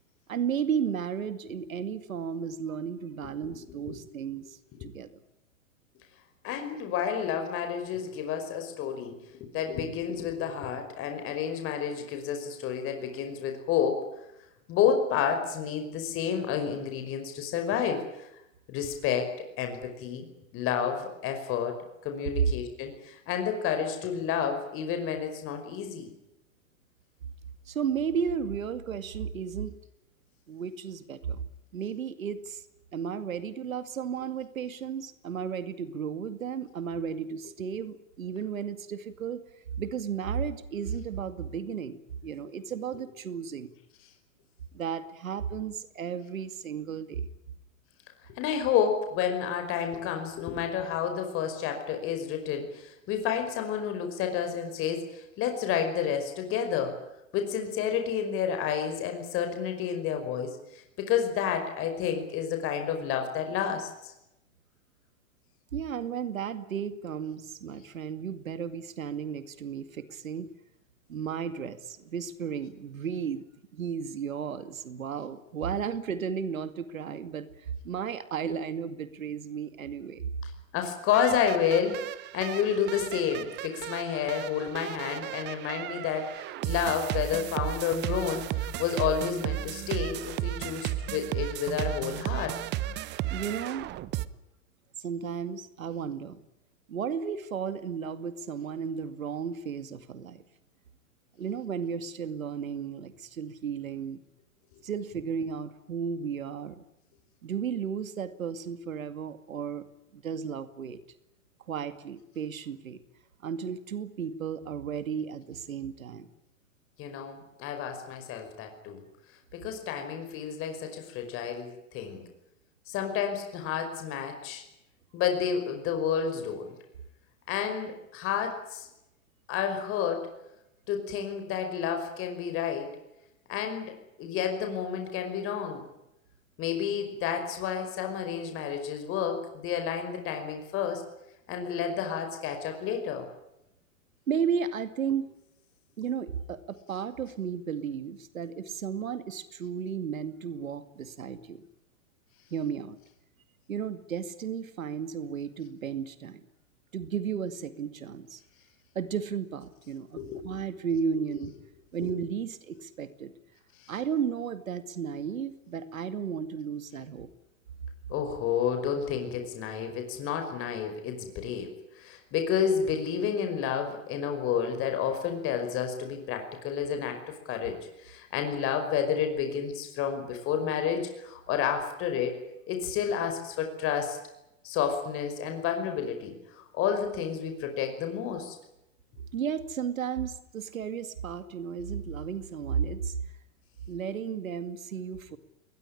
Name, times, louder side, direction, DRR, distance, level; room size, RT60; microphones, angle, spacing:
voice 1, 0.3-5.1 27.7-29.8 30.5-31.4 31.7-32.6 32.9-39.4 39.8-43.7 44.7-47.3 65.7-70.5 71.1-73.4 73.7-80.3 93.2-93.8 95.0-96.4 96.9-100.4 101.4-104.2 104.8-106.8 107.4-109.9 110.1-111.0 111.7-113.0 113.4-116.3 144.3-145.2 146.0-151.6 152.5-153.0 153.7-156.5 156.9-158.4 159.0-161.5 161.9-163.3 163.9-167.3 189.3-193.2 193.9-195.4, right 7 dB, 85° right, 11 dB, 2.3 m, -34 dB
voice 2, 6.4-14.1 14.7-18.3 18.7-20.3 20.5-26.1 48.4-57.0 57.3-64.1 80.4-92.6 117.0-119.0 119.5-122.2 122.9-124.6 125.1-126.7 127.5-128.9 129.5-130.3 130.9-132.9 133.5-135.9 136.6-141.0 141.5-143.3 160.2-160.6 163.9-164.0 168.1-182.4 182.7-184.2 184.6-188.6, left 8 dB, 30° left, 6 dB, 5.4 m, -30 dB
sound 1, 81.1-94.3, right 13 dB, 25° right, 1.1 m, -34 dB
22.5 x 20.0 x 10.0 m, 0.86 s
hypercardioid pair, 135°, 40 cm